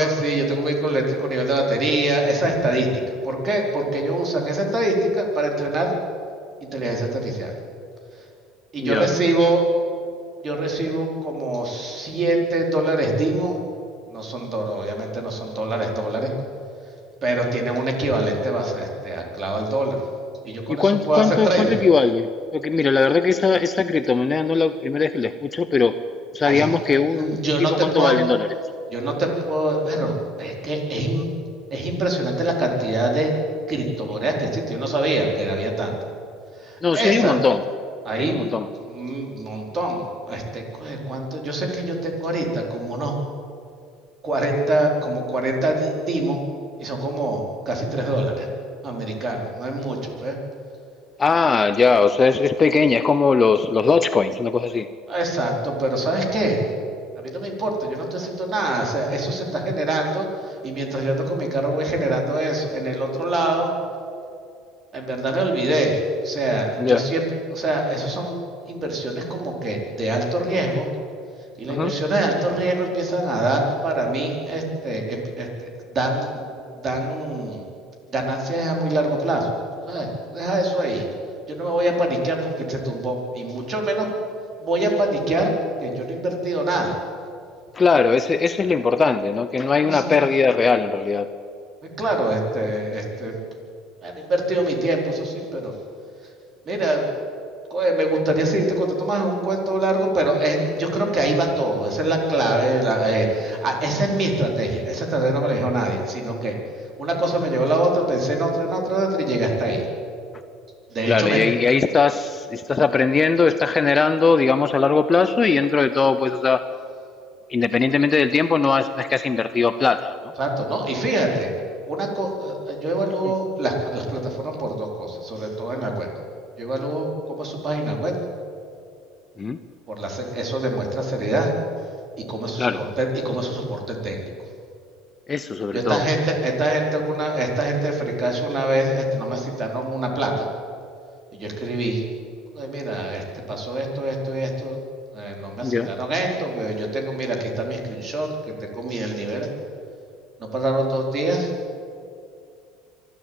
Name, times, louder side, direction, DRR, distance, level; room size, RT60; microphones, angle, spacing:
voice 1, 0.0-5.9 6.7-7.5 8.7-9.6 10.4-13.6 14.1-16.3 17.2-20.0 20.4-21.7 26.5-28.1 28.9-31.3 31.7-33.3 33.7-36.0 36.6-37.4 38.0-38.4 38.9-43.1 44.2-46.4 46.8-48.5 48.8-50.4 55.1-56.6 57.2-63.7 64.9-67.2 67.5-68.4 68.7-70.9 71.6-76.5 76.8-77.6 78.1-79.5 79.8-81.1 81.5-84.1 84.6-85.5 85.8-86.9 89.8-90.1 92.0-93.4 94.0-95.7 96.7-97.1 97.7-106.6 107.0-109.8 110.9-111.4 120.4-121.5 121.9-126.1 126.6-128.1 129.9-131.5 132.3-132.7 133.0-134.3 135.7-140.5 141.4-142.0 142.5-144.8 145.1-148.3 148.6-149.5 150.4-151.5, right 1 dB, 35° right, 2 dB, 4.4 m, -24 dB
voice 2, 8.8-9.1 20.7-25.9 26.3-28.5 36.8-37.6 38.2-38.7 51.2-54.9 66.8-67.0 71.7-71.9 87.7-91.3 111.0-116.6 117.5-120.2 129.4-129.6 132.6-132.8 135.3-136.0 145.6-145.9, left 5 dB, 25° left, 11 dB, 0.7 m, -20 dB
24.0 x 12.5 x 9.0 m, 2.4 s
cardioid pair, 125°, 0 cm